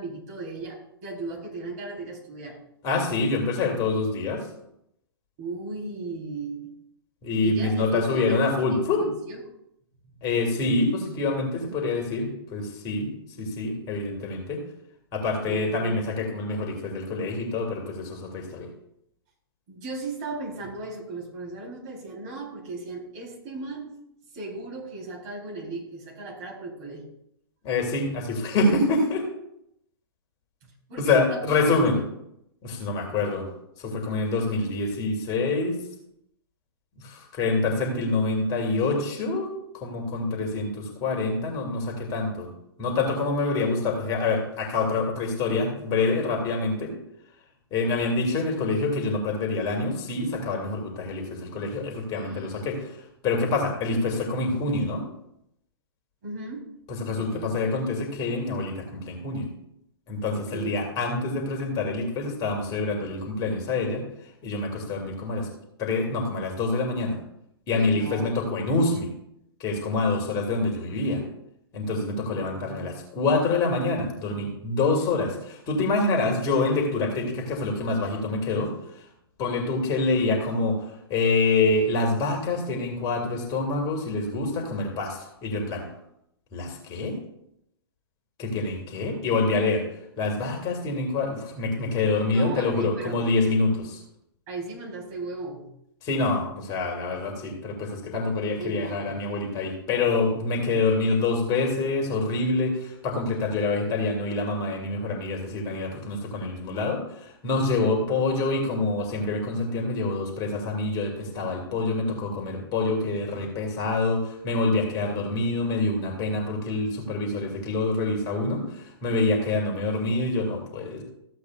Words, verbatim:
amiguito de ella te ayuda a que tengan ganas de ir a estudiar. Ah, sí, yo empecé todos los días Uy, ¿y y ella mis notas estudió subieron a full. ¡Fum! información? Eh, sí, positivamente se podría decir. Pues sí, sí, sí, evidentemente. Aparte, también me saqué como el mejor ICFES del colegio y todo, pero pues eso es otra historia. Yo sí estaba pensando eso, que los profesores no te decían nada porque decían, este man seguro que saca algo en el I C, que saca la cara por el colegio. Eh, sí, así fue. O Porque sea, no te acuerdas. resumen. Uf, no me acuerdo. Eso fue como en el dos mil dieciséis. Quedé en percentil noventa y ocho, como con trescientos cuarenta, no, no saqué tanto. No tanto como me habría gustado. O sea, a ver, acá otra, otra historia, breve, rápidamente. Eh, me habían dicho en el colegio que yo no perdería el año si sacaba el mejor puntaje del ICFES del colegio. Efectivamente lo saqué. Pero ¿qué pasa? El ICFES fue como en junio, ¿no? Ujú. Pues resulta, pasa y acontece que mi abuelita cumple en junio. Entonces, Ok. el día antes de presentar el ICFES, estábamos celebrando el cumpleaños a ella y yo me acosté a dormir como a las tres, no, como a las dos de la mañana. Y a mí el ICFES me No. tocó en Usme, que es como a dos horas de donde yo vivía. Entonces me tocó levantarme a las cuatro de la mañana, dormí dos horas. Tú te imaginarás, yo en lectura crítica, que fue lo que más bajito me quedó, ponle tú que leía como eh, las vacas tienen cuatro estómagos y les gusta comer pasto. Y yo en plan, ¿las qué? ¿Qué tienen qué? Y volví a leer. Las vacas tienen cuatro. Me, me quedé dormido, No, te lo papi, juro, como pero diez minutos. ahí sí mandaste huevo. Sí, no, o sea, la verdad sí, pero pues es que tampoco quería, quería dejar a mi abuelita ahí. Pero me quedé dormido dos veces, horrible. Para completar, yo era vegetariano y la mamá de mi mejor amiga, es decir, Daniela, porque no estoy con el mismo lado, nos llevó pollo y como siempre me consentían, me llevó dos presas a mí. Yo detestaba el pollo, me tocó comer pollo, quedé re pesado, me volví a quedar dormido, me dio una pena porque el supervisor es de que lo revisa uno, me veía quedándome dormido y yo no puedo.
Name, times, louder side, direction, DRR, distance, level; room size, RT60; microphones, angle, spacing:
voice 1, 0.0-2.6 5.4-6.7 7.4-9.4 10.0-10.1 15.4-16.0 19.7-23.9 24.3-27.1 30.6-31.7 48.5-48.6 52.1-52.6 56.2-56.7 57.2-57.5 60.3-60.8 67.7-68.4 92.2-93.3 94.5-95.7 98.6-99.1, right 3 dB, 45° right, -2 dB, 3.7 m, -36 dB
voice 2, 2.8-4.5 7.2-9.0 10.2-13.1 13.4-14.6 15.1-18.7 27.6-29.2 31.0-32.0 32.6-33.5 33.8-35.8 37.0-39.5 39.8-42.5 42.8-46.9 47.7-53.0 53.2-55.0 56.9-59.5 60.1-64.0 64.4-65.5 65.8-67.2 67.7-69.1 69.6-71.2 71.7-79.0 79.4-85.8 86.5-87.1 88.4-89.8 90.2-94.0 96.0-121.0, left 3 dB, 30° left, 1 dB, 2.3 m, -26 dB
14.5 x 8.1 x 2.4 m, 0.78 s
figure-of-eight pair, 110°, 13 cm